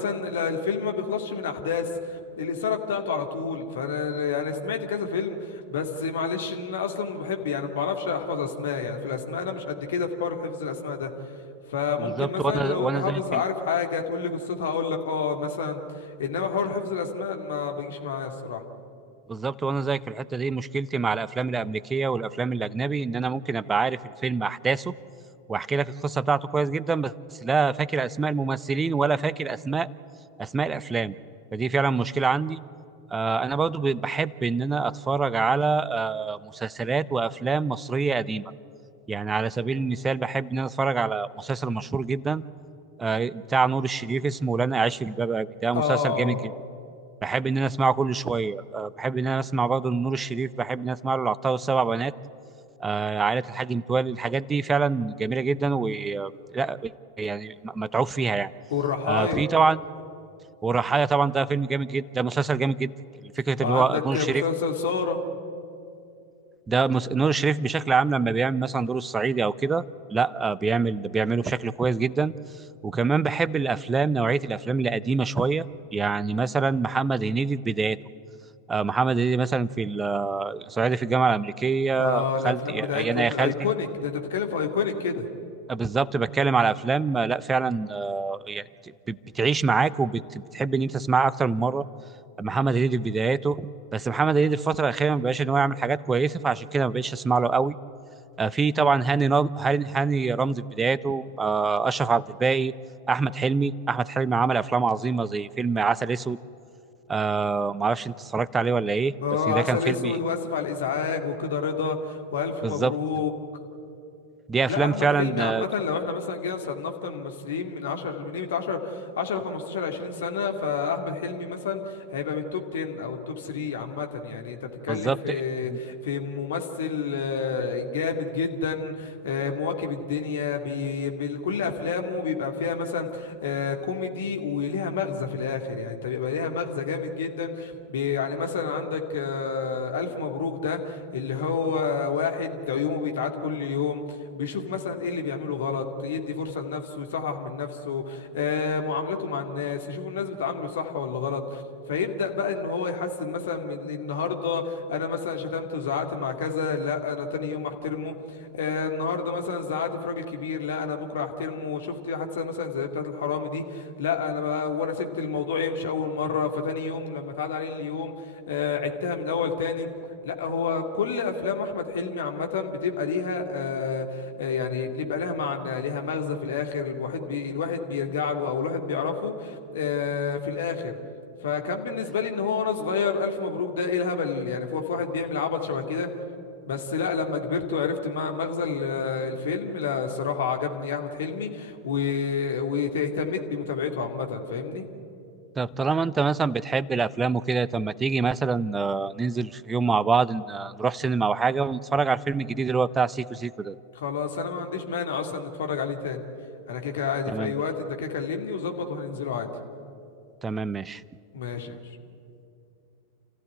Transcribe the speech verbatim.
مثلا الفيلم ما بيخلصش من احداث، الاثاره بتاعته على طول. فانا يعني سمعت كذا فيلم، بس معلش ان انا اصلا بحب يعني ما بعرفش احفظ اسماء، يعني في الاسماء انا مش قد كده في حوار حفظ الاسماء ده. فممكن بالظبط. مثلا وانا لو انت وانا حافظ زيك. عارف حاجه تقول لي قصتها اقول لك اه مثلا، انما حوار حفظ الاسماء ما بيجيش معايا الصراحه. بالظبط وانا زيك في الحته دي. مشكلتي مع الافلام الامريكيه والافلام الاجنبي ان انا ممكن ابقى عارف الفيلم احداثه واحكي لك القصه بتاعته كويس جدا، بس لا فاكر اسماء الممثلين ولا فاكر اسماء اسماء الافلام. فدي فعلا مشكله عندي. آه انا برضو ب- بحب ان انا اتفرج على آه مسلسلات وافلام مصريه قديمه. يعني على سبيل المثال بحب ان انا اتفرج على مسلسل مشهور جدا آه بتاع نور الشريف اسمه لن اعيش في جلباب ابي. ده مسلسل جامد جدا، اه بحب ان انا اسمعه كل شويه. أه بحب ان انا اسمع برضه لنور الشريف، بحب ان انا اسمع له العطار والسبع بنات، أه عائله الحاج متولي. الحاجات دي فعلا جميله جدا و لا يعني م- متعوب فيها يعني. أه في والرحايا. طبعا والرحايا طبعا ده فيلم جامد جدا، ده مسلسل جامد جدا. فكره ان هو نور وعندك الشريف مسلسل سارة. ده مس... نور الشريف بشكل عام لما بيعمل مثلا دور الصعيدي او كده، لا آه، بيعمل بيعمله بشكل كويس جدا. وكمان بحب الافلام، نوعيه الافلام القديمه شويه. يعني مثلا محمد هنيدي في بداياته. آه، محمد هنيدي مثلا في ال- آه، صعيدي في الجامعه الامريكيه، اه الافلام خالتي انا يا بتاعتهم خالتي. ايكونيك، ده انت بتتكلم في ايكونيك كده. آه، بالظبط بتكلم على افلام آه، لا فعلا آه، يعني بت- بتعيش معاك وبتحب ان انت تسمعها اكتر من مره. محمد هنيدي في بداياته. بس محمد هنيدي الفتره الاخيره ما بقاش ان هو يعمل حاجات كويسه، فعشان كده ما بقتش اسمع له قوي. آه، في طبعا هاني رم... هاني هاني رمزي في بداياته، آه، اشرف عبد الباقي، احمد حلمي. احمد حلمي عمل افلام عظيمه زي فيلم عسل اسود. آه ما اعرفش انت اتفرجت عليه ولا ايه، بس اه ده كان عسل فيلم. اسود واسف على الازعاج وكده رضا والف بالظبط. مبروك. دي لا افلام احمد فعلا. حلمي آه، عامه لو احنا مثلا جينا صنفنا الممثلين من عشرة من قيمه عشرة عشرة خمستاشر عشرين سنه، فاحمد حلمي مثلا هيبقى من التوب عشرة او التوب تلاتة عامه. يعني انت بتتكلم بالظبط. في في ممثل آه، جامد جدا، آه، مواكب الدنيا بي- بكل افلامه بيبقى فيها مثلا آه، كوميدي وليها مغزى في الاخر. يعني انت بيبقى ليها مغزى جامد جدا. بي- يعني مثلا عندك آه، الف مبروك ده اللي هو واحد يومه بيتعاد كل يوم، بيشوف مثلا ايه اللي بيعمله غلط، يدي فرصة لنفسه يصحح من نفسه. آه معاملته مع الناس يشوف الناس بتعامله صح ولا غلط، فيبدأ بقى ان هو يحسن مثلا من النهارده انا مثلا شتمت وزعقت مع كذا، لا انا تاني يوم احترمه. آه النهارده مثلا زعقت في راجل كبير، لا انا بكره احترمه. شفت حادثه مثلا زي بتاعت الحرامي دي، لا انا بقى وانا سبت الموضوع يمشي اول مره، فتاني يوم لما اتعاد عليه اليوم آه عدتها من اول تاني. لا هو كل افلام احمد حلمي عامه بتبقى ليها آه، آه، يعني بيبقى لها معنى، ليها مغزى في الاخر. الواحد بي الواحد بيرجع له او الواحد بيعرفه آه، في الاخر. فكان بالنسبه لي ان هو وانا صغير الف مبروك ده ايه الهبل، يعني هو في واحد بيعمل عبط شبه كده. بس لا لما كبرت وعرفت مع مغزى ال- الفيلم، لا الصراحه عجبني احمد حلمي و... واهتميت بمتابعته عامه، فاهمني. طب طالما انت مثلا بتحب الافلام وكده، طب ما تيجي مثلا آه، ننزل في يوم مع بعض، ن- نروح سينما او حاجه ونتفرج على الفيلم الجديد اللي هو بتاع سيكو سيكو ده. خلاص انا ما عنديش مانع اصلا نتفرج عليه تاني. انا كده كده عادي في اي تمام. وقت، انت كده كلمني وظبط وهننزله عادي. تمام ماشي. ماشي.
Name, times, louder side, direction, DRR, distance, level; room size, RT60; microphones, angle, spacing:
voice 1, 0.0-11.1 11.7-18.6 45.7-46.4 58.7-59.4 63.6-65.2 82.0-85.3 109.2-113.3 114.7-151.6 151.9-169.9 170.2-181.0 181.4-186.1 186.7-194.9 203.9-206.2 206.7-209.5 211.3-211.8, left 6 dB, 60° left, 5 dB, 2.2 m, -29 dB
voice 2, 12.0-13.4 19.3-24.9 25.5-27.1 27.4-29.9 30.4-31.1 31.5-32.6 33.1-38.5 39.1-42.4 43.0-46.4 47.2-52.1 52.8-56.9 57.2-58.5 59.0-59.8 60.6-62.9 63.2-64.4 66.7-69.8 70.1-72.3 72.8-78.0 78.7-83.5 85.7-91.8 92.4-93.7 93.9-97.8 98.4-102.7 103.1-106.4 107.1-109.1 109.5-110.2 112.6-112.9 114.5-115.7 124.9-125.4 125.7-125.8 195.6-203.8 207.3-207.6 210.4-211.0, right 4 dB, 15° right, 18 dB, 0.6 m, -25 dB
29.0 x 15.0 x 9.5 m, 2.6 s
figure-of-eight pair, 90°, 0 cm